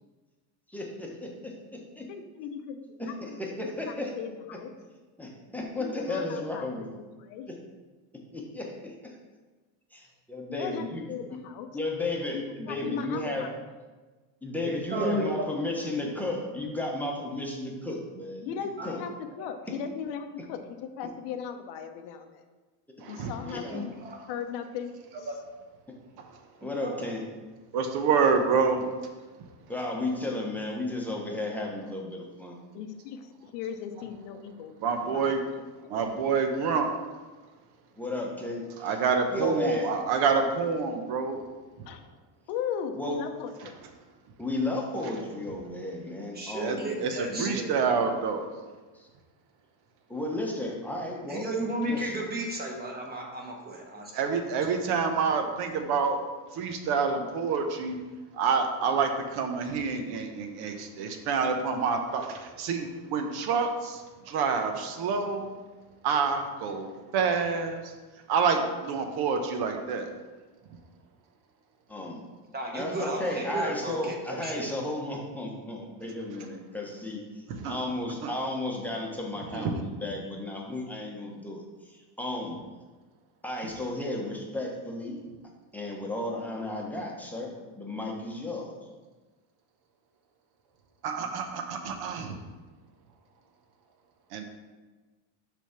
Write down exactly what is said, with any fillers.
这这一刻起，那我觉得当天的孩子What the 好 hell is 好把 wrong 握 with 住哎，you? Yo, 没有 David, 他是 you, 对我的好，yo, 我 David, 是他是 David, 妈 you 妈 have, 哎，David, you have my permission to cook. You got my permission to cook, man. He You can doesn't even cook. have to cook. He doesn't even have to cook. He just has to be an alibi every now and then. He saw Yeah. nothing, heard nothing. What up, King? What's the word, bro? Wow, we chilling, man. We just over here having a little bit of fun. He speaks, hears, and sees no evil. My boy, my boy Grump. What up, King? I got a Yo, poem. man. I got a poem, bro. Ooh, well, we love poetry. We love poetry over here, man. Shit, um, it's a freestyle though. Well, listen, all right. Well, hey, yo, you want me to kick a beat? Like, well, I'm, I'm gonna quit. Every every time I think about freestyle and poetry, I, I like to come in here and, and, and expound upon my thoughts. See, when trucks drive slow, I go fast. I like doing poetry like that. Um, nah, okay, all right, so, all right, so hold on, wait a minute, cause see, I almost, I almost got into my comedy bag, but now I ain't gonna do it. Um, all right, so here, respectfully, and with all the honor I got, sir, the mic is yours. And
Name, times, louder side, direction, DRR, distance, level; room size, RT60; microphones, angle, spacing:
voice 1, 0.7-1.5 2.0-2.1 3.0-4.1 5.2-6.9 7.5-7.6 8.3-9.2 9.9-11.0 11.7-13.5 14.4-18.5 18.8-19.0 23.4-23.8 26.6-27.2 29.7-32.6 38.0-39.0 39.3-39.9 42.9-43.2 44.4-46.9 47.3-47.5 48.9-49.1 50.1-51.5 51.8-52.1 71.9-72.2 72.7-82.6 83.4-85.2 85.7-88.7, left 2 dB, 5° left, -1 dB, 0.9 m, -34 dB
voice 2, 2.1-2.8 3.1-4.7 5.8-6.7 6.9-7.5 10.5-11.7 12.3-13.5 18.4-19.1 19.4-22.4 23.1-24.0 24.3-24.9 32.7-34.7 35.0-35.5 35.9-36.1 41.9-42.0 42.5-43.7, left 7 dB, 70° left, 7 dB, 0.8 m, -38 dB
voice 3, 14.6-15.4 18.8-18.9 23.7-24.1 25.2-25.3 26.8-27.0 46.3-47.7 51.3-54.4 72.5-74.7, right 1 dB, 20° right, 1 dB, 1.1 m, -33 dB
voice 4, 23.0-23.3 26.2-26.3 27.7-28.9 34.8-35.4 35.9-36.9 38.8-41.4 46.6-48.4 54.1-56.2 56.5-58.0 58.3-65.6 66.0-67.9 68.3-70.1 77.6-77.8 78.2-78.3 79.5-79.7 91.0-92.4 94.3-94.4, right 5 dB, 60° right, 6 dB, 0.9 m, -27 dB
6.0 x 3.5 x 5.7 m, 1.3 s
cardioid pair, 135°, 45 cm